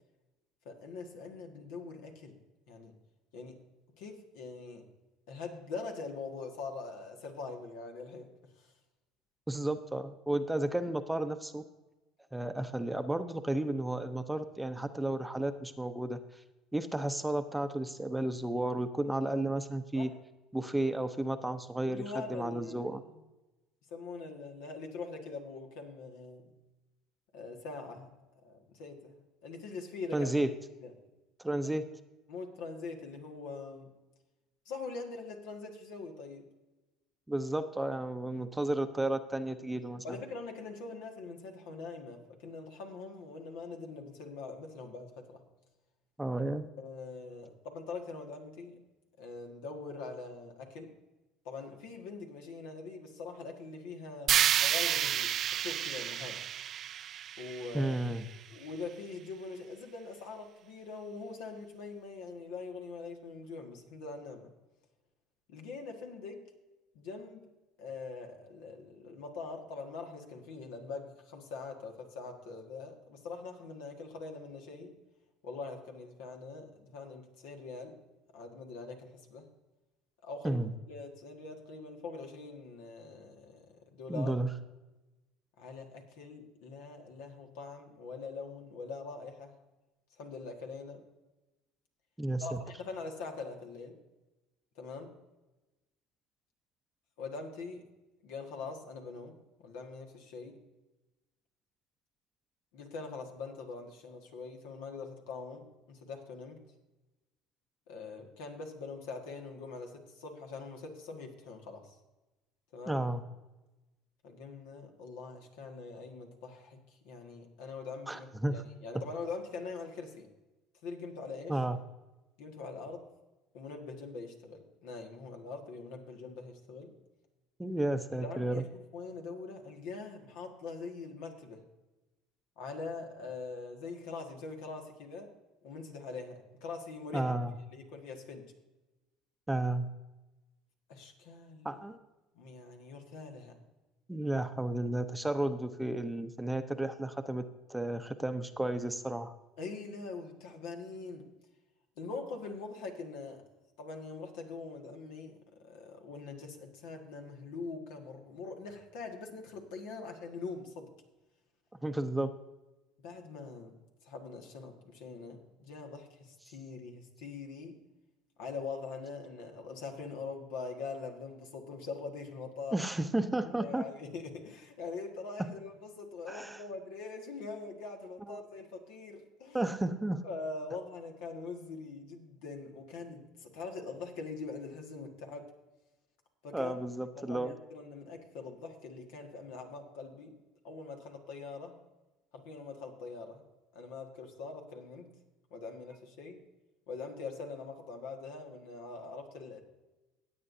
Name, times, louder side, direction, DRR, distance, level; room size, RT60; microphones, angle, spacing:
voice 1, 0.6-2.3 2.7-2.9 3.3-3.6 4.0-4.8 5.3-8.3 8.6-8.7 19.9-20.1 21.4-21.5 21.9-23.2 23.9-26.5 27.3-28.1 28.4-29.1 29.4-30.3 30.8-30.9 31.6-31.7 32.3-33.9 34.6-36.4 40.0-45.4 46.8-48.8 49.2-50.9 51.4-56.4 57.4-57.9 58.5-64.5 65.5-66.4 66.9-67.5 67.8-74.9 75.4-77.9 78.3-79.4 80.2-83.6 83.9-84.3 85.6-89.5 90.2-91.0 92.4-94.0 94.7-95.1 97.2-97.8 98.2-100.6 102.7-106.6 107.9-111.9 112.7-113.0 114.2-116.8 117.0-120.3 120.8-121.6 122.4-123.0 123.5-126.9 128.2-131.6 132.6-135.3 135.6-137.3 137.7-138.5 140.9-141.8 142.3-143.6 149.6-151.2 152.0-153.4 153.8-155.4 155.6-160.9 163.0-163.7 164.0-167.8 168.4-172.8 173.4-179.7 180.2-185.5 186.4-186.7 187.1-190.3 190.6-191.7 192.3-193.4 193.7-195.1 195.5-196.4 196.9-199.6, left 4 dB, 80° left, 3 dB, 1.7 m, -43 dB
voice 2, 9.5-11.6 12.3-16.2 16.7-20.1 20.5-22.0 22.3-23.0 30.1-30.5 31.4-31.8 37.3-40.0 46.2-46.7 57.7-58.2 80.4-80.7 84.1-84.5 92.2-92.4 112.9-113.2 118.1-118.6 121.5-121.8 127.6-128.6 137.1-137.6 139.5-139.9 141.6-142.0 144.1-149.3 161.8-162.3 172.7-173.9 175.4-175.5 176.3-176.6 178.3-178.4 179.5-180.2 186.5-187.6, right 1 dB, 5° right, 9 dB, 0.7 m, -33 dB
sound 1, 54.3-58.4, right 10 dB, 50° right, 0.4 m, -30 dB
16.5 x 8.6 x 2.7 m, 1.1 s
supercardioid pair, 90°, 0 cm